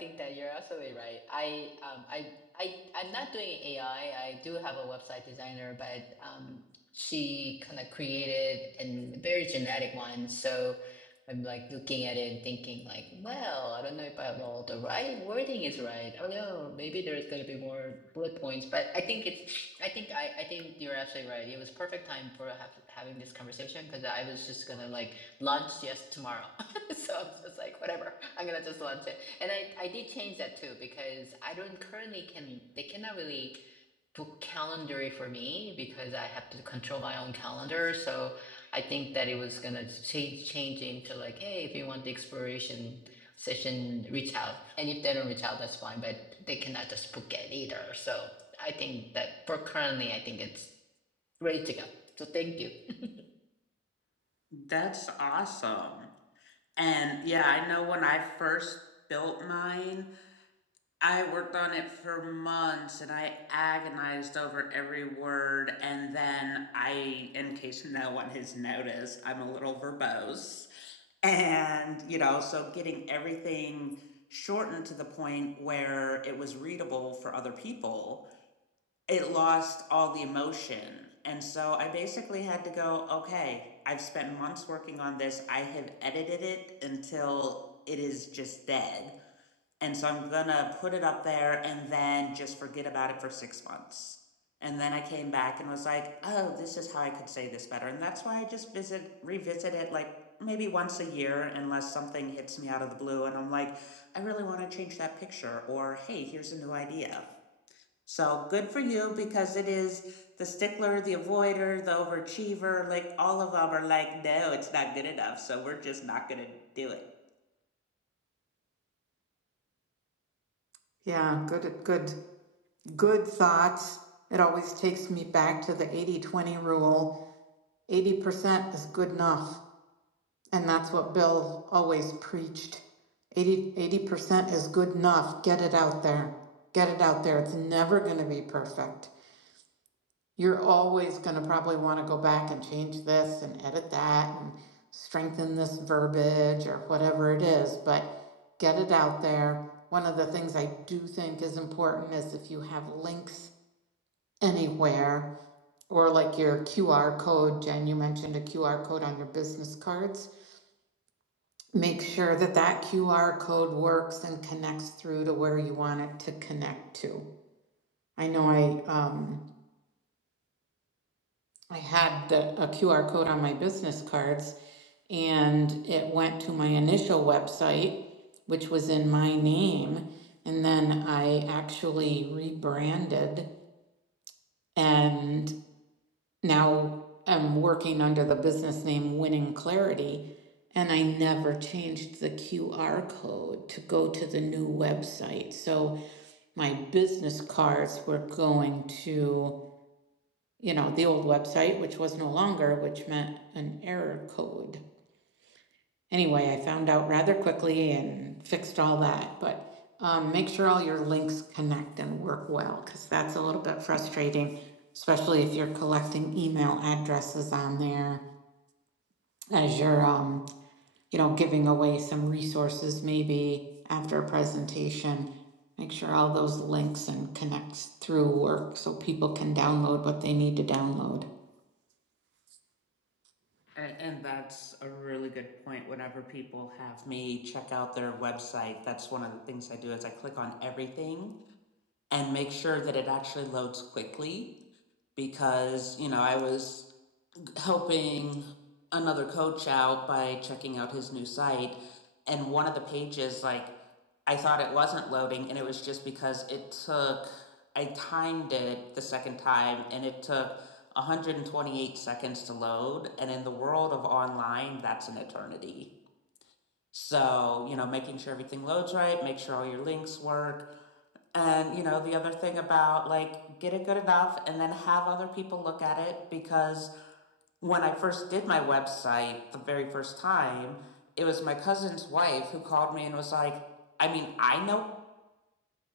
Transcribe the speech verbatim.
think that you're absolutely right. I, um, I, I, I'm not doing A I. I do have a website designer, but um, she kind of created a very genetic one. So I'm like looking at it and thinking like, well, I don't know if I have all the right wording is right. Oh no, maybe there's going to be more bullet points. But I think it's, I think I, I think you're absolutely right. It was perfect time for have, having this conversation because I was just gonna like launch yes tomorrow. So I was just like, whatever, I'm gonna just launch it. And I, I did change that too because I don't currently can, they cannot really book calendar for me because I have to control my own calendar. So I think that it was gonna change change into like, hey, if you want the exploration session, reach out. And if they don't reach out, that's fine, but they cannot just book it either. So I think that for currently, I think it's ready to go. So thank you. That's awesome. And yeah, I know when I first built mine, I worked on it for months and I agonized over every word. And then I, in case no one has noticed, I'm a little verbose. And, you know, so getting everything shortened to the point where it was readable for other people, it lost all the emotion. And so I basically had to go, okay, I've spent months working on this. I have edited it until it is just dead. And so I'm gonna put it up there and then just forget about it for six months. And then I came back and was like, oh, this is how I could say this better. And that's why I just visit, revisit it like maybe once a year unless something hits me out of the blue and I'm like, I really wanna change that picture, or hey, here's a new idea. So good for you, because it is the stickler, the avoider, the overachiever, like all of them are like, no, it's not good enough. So we're just not gonna do it. Yeah, good, good, good thoughts. It always takes me back to the eighty twenty rule. eighty percent is good enough. And that's what Bill always preached. eighty percent is good enough. Get it out there. Get it out there. It's never going to be perfect. You're always going to probably want to go back and change this and edit that and strengthen this verbiage or whatever it is, but get it out there. One of the things I do think is important is if you have links anywhere, or like your Q R code, Jen, you mentioned a Q R code on your business cards. Make sure that that Q R code works and connects through to where you want it to connect to. I know I um, I had the, a Q R code on my business cards, and it went to my initial website, which was in my name, and then I actually rebranded and now I'm working under the business name Winning Clarity, and I never changed the Q R code to go to the new website. So my business cards were going to, you know, the old website, which was no longer, which meant an error code. Anyway, I found out rather quickly and fixed all that, but um, make sure all your links connect and work well, because that's a little bit frustrating, especially if you're collecting email addresses on there as you're, um, you know, giving away some resources maybe after a presentation. Make sure all those links and connects through work so people can download what they need to download. And that's a really good point. Whenever people have me check out their website, that's one of the things I do is I click on everything and make sure that it actually loads quickly, because, you know, I was helping another coach out by checking out his new site, and one of the pages, like, I thought it wasn't loading, and it was just because it took, I timed it the second time and it took one hundred twenty-eight seconds to load, and in the world of online, that's an eternity. So, you know, making sure everything loads right, make sure all your links work, and, you know, the other thing about, like, get it good enough and then have other people look at it, because when I first did my website the very first time, it was my cousin's wife who called me and was like, I mean, I know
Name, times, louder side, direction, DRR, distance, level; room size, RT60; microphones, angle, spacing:
voice 1, 0.0-6.6 6.9-32.6 32.9-33.8 34.1-46.2 46.5-50.7 51.4-51.9 52.2-53.0, left 1 dB, 10° left, 5 dB, 0.6 m, -38 dB
voice 2, 54.5-56.1 56.8-58.8 59.1-60.3 61.0-73.9 74.3-78.2 79.1-87.6 87.9-89.1 89.8-94.2 94.6-100.1 100.4-107.2 108.1-117.0 233.8-241.3 242.1-244.4 245.2-246.8 247.3-248.5 248.9-252.0 252.3-253.7 254.3-257.5 257.7-265.9 266.9-270.8 271.3-277.2 277.6-280.8 281.2-283.6 284.0-284.8, left 4 dB, 75° left, 8 dB, 0.6 m, -32 dB
voice 3, 121.1-122.1 122.9-124.0 124.3-127.1 127.9-129.6 130.5-132.8 133.3-136.3 136.7-138.9 140.4-144.5 144.9-148.1 148.6-149.6 149.9-153.5 154.4-155.3 155.9-160.3 161.7-167.3 168.2-169.4 171.7-174.5 175.1-177.9 178.5-180.1 180.5-183.5 184.8-185.5 186.4-187.0 187.3-190.2 190.7-196.1 196.6-199.6 200.6-204.8 206.1-209.6 210.0-214.5 215.0-218.2 219.5-220.4 221.1-223.6 223.9-225.3 225.8-231.3, right 4 dB, 75° right, 10 dB, 0.5 m, -28 dB
8.2 x 3.6 x 6.6 m, 1.0 s
head